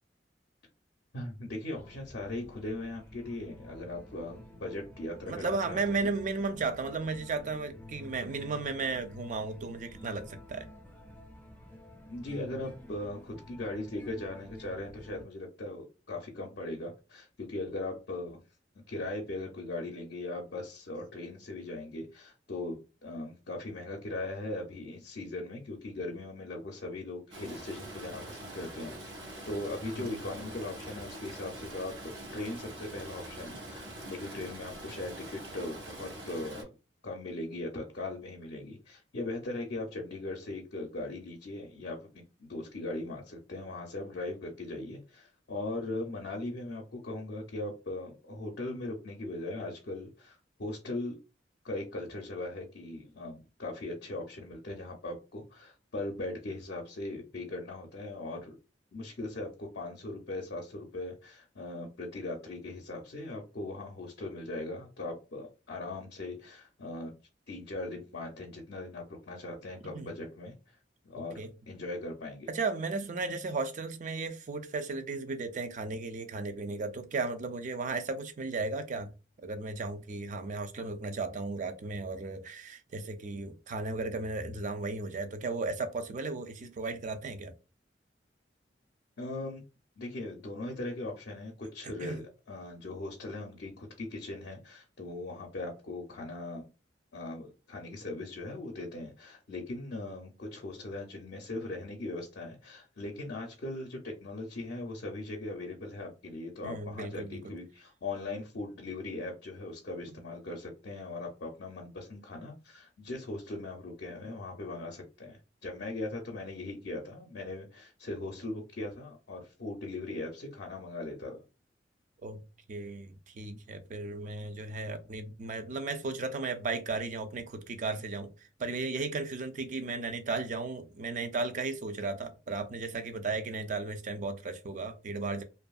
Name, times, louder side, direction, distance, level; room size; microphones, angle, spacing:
voice 1, 1.1-6.1 12.1-18.4 18.9-29.1 29.5-36.7 37.0-51.2 51.6-58.6 58.9-67.1 67.5-70.5 71.0-71.3 71.7-72.5 89.2-89.6 90.0-96.6 97.1-121.4, left 2 dB, 60° left, 0.5 m, -39 dB
sound 1, 1.7-15.2, left 1 dB, 10° left, 0.5 m, -50 dB
voice 2, 5.3-10.7 29.9-30.2 69.9-70.1 71.4-71.5 72.5-79.1 79.4-87.5 92.0-92.2 106.6-107.5 122.2-122.4 122.7-128.3 128.6-135.4, right 3 dB, 45° right, 0.4 m, -35 dB
Stream, 27.3-36.6, right 1 dB, 85° right, 0.9 m, -44 dB
2.6 x 2.5 x 2.3 m
head